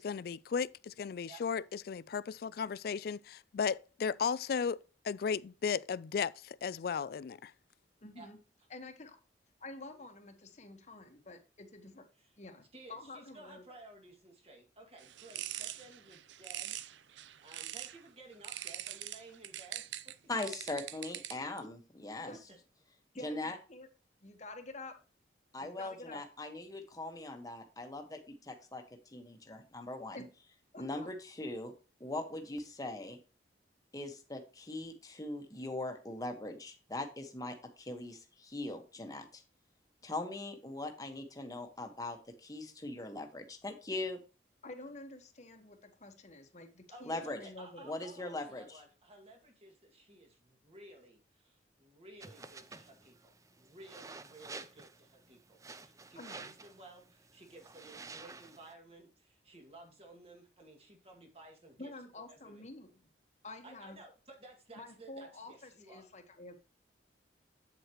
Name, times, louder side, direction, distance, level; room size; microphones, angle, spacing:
voice 1, 0.0-7.5, left 6 dB, 55° left, 0.3 m, -35 dB
voice 2, 8.0-8.4 8.7-9.2 9.6-12.0 12.4-13.8 22.2-22.4 23.1-23.9 24.2-25.0 25.6-26.2 30.1-30.2 30.7-30.8 44.6-47.8 56.2-56.5 61.8-63.1 63.4-64.0 64.8-66.6, left 2 dB, 40° left, 1.3 m, -49 dB
voice 3, 12.7-16.8 17.1-20.1 22.3-22.4 46.9-61.9 62.3-62.6 63.6-66.1, right 2 dB, 35° right, 2.1 m, -55 dB
sound 1, 15.0-18.0 18.4-21.6, right 13 dB, 85° right, 0.5 m, -43 dB
voice 4, 20.3-22.3 23.2-23.6 25.5-28.8 29.1-30.2 30.8-31.7 32.0-33.2 33.9-39.4 40.0-44.2 47.1-47.4 47.8-48.8, left 2 dB, 20° left, 1.3 m, -41 dB
sound 2, 52.2-58.7, right 3 dB, 20° right, 0.4 m, -51 dB
8.2 x 7.9 x 3.0 m
head